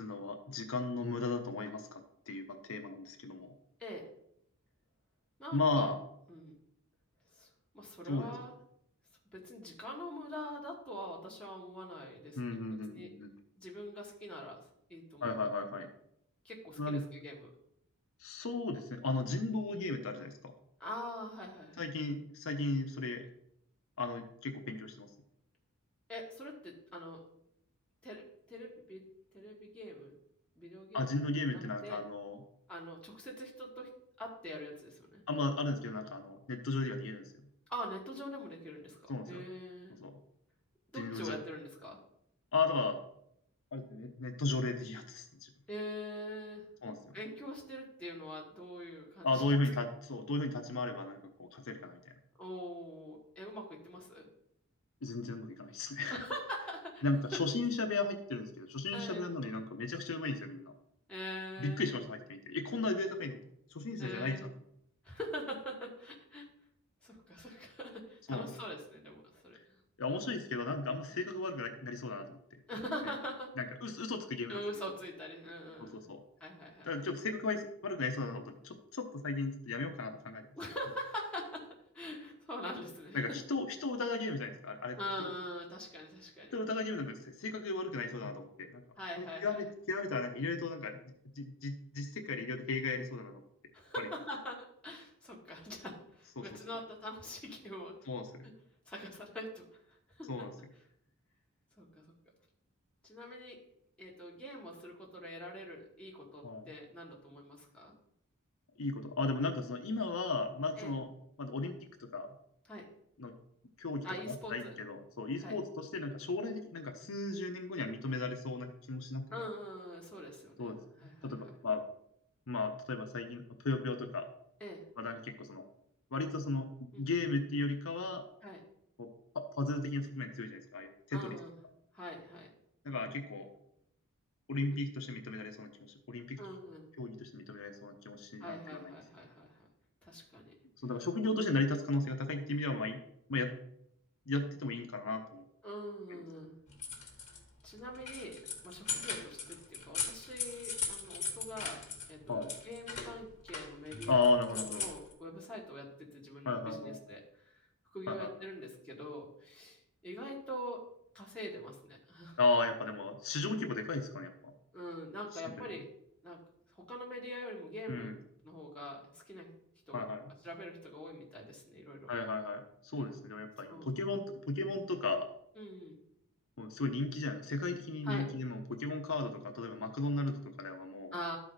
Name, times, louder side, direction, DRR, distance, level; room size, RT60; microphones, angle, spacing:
voice 1, 0.0-3.5 5.5-6.0 8.0-8.3 12.4-13.3 15.2-15.9 16.8-17.0 18.2-20.5 21.8-23.2 24.0-25.1 30.9-32.4 35.3-37.3 39.1-39.4 40.0-40.1 40.9-41.4 42.5-43.0 43.7-45.5 46.8-47.0 49.2-52.1 55.0-56.2 57.0-60.7 61.6-63.4 63.7-64.5 68.3-68.5 70.0-72.4 73.0-73.1 73.6-74.9 75.8-76.2 76.8-80.5 83.1-85.0 86.5-88.8 89.2-93.4 96.4-96.6 98.1-98.5 100.3-100.5 106.4-106.7 108.8-111.1 111.4-111.7 112.0-112.3 113.2-113.3 113.8-119.4 120.6-120.8 121.2-121.8 122.5-124.3 125.0-125.6 126.1-128.2 129.0-129.1 129.3-131.4 132.8-133.5 134.5-136.4 137.0-138.9 140.8-143.0 143.3-143.5 144.3-145.4 146.1-146.2 152.3-152.5 154.1-154.9 156.4-157.0 158.1-158.3 162.4-164.5 165.6-165.7 167.9-168.2 169.9-170.3 172.1-175.3 176.6-181.1, left 3 dB, 65° left, 5 dB, 0.8 m, -35 dB
voice 2, 5.4-5.9 6.3-6.6 7.4-7.5 7.7-8.5 9.3-12.4 12.9-13.1 13.6-14.6 14.9-15.5 16.4-17.5 20.8-21.9 26.1-27.2 28.0-29.1 29.3-30.1 30.6-31.1 31.5-32.0 32.7-35.2 37.7-40.0 40.9-42.0 45.7-46.6 47.1-49.4 52.4-54.3 56.1-57.0 57.3-57.4 58.9-59.3 61.1-62.0 64.0-64.5 65.0-66.5 67.0-69.8 71.1-71.2 72.7-73.5 74.5-76.1 76.4-77.0 80.5-83.2 85.0-86.5 89.0-89.6 93.7-98.0 98.9-99.7 100.2-100.5 101.8-102.1 103.0-103.6 104.0-107.9 110.8-110.9 112.7-112.9 114.0-114.8 115.4-115.6 119.3-120.7 121.0-121.5 124.6-124.9 126.9-127.1 128.4-128.6 131.1-131.5 131.9-132.5 134.7-134.8 136.4-136.9 138.4-139.5 140.0-140.5 145.6-146.5 147.6-148.4 148.6-151.8 152.1-157.6 157.9-160.9 161.1-162.4 163.5-163.6 164.7-165.9 166.2-166.4 166.8-168.1 168.4-169.5 169.9-170.0 170.4-172.1 173.7-173.9 175.6-176.0 178.0-178.3 181.1-181.4, equal, 5° left, -4 dB, 1.8 m, -44 dB
sound 1, 146.7-147.4 147.8-152.1 152.4-155.1, left 5 dB, 30° left, 1.6 m, -39 dB
12.0 x 4.7 x 4.0 m, 0.73 s
head